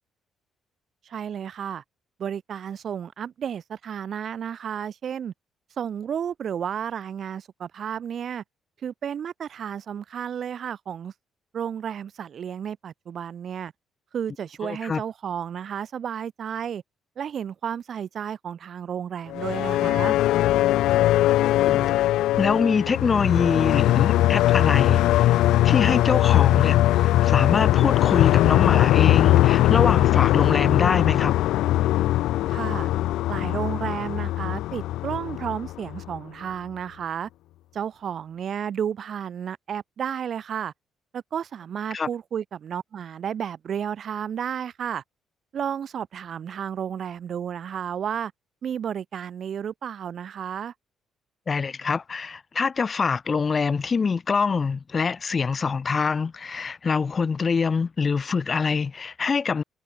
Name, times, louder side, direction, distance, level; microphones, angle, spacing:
voice 1, 1.0-1.8 2.2-5.3 5.8-8.4 8.8-11.1 11.5-13.7 14.1-16.8 17.2-20.1 32.5-32.9 33.3-37.3 37.7-40.7 41.1-45.0 45.5-48.3 48.6-50.7, right 8 dB, 40° right, 4.5 m, -32 dB
voice 2, 14.6-15.0 21.4-21.9 22.4-25.3 25.6-31.4 41.9-42.1 51.5-59.6, left 5 dB, 25° left, 1.5 m, -25 dB
sound 1, 19.3-36.2, left 15 dB, 90° left, 2.2 m, -20 dB
cardioid pair, 170°, 0 cm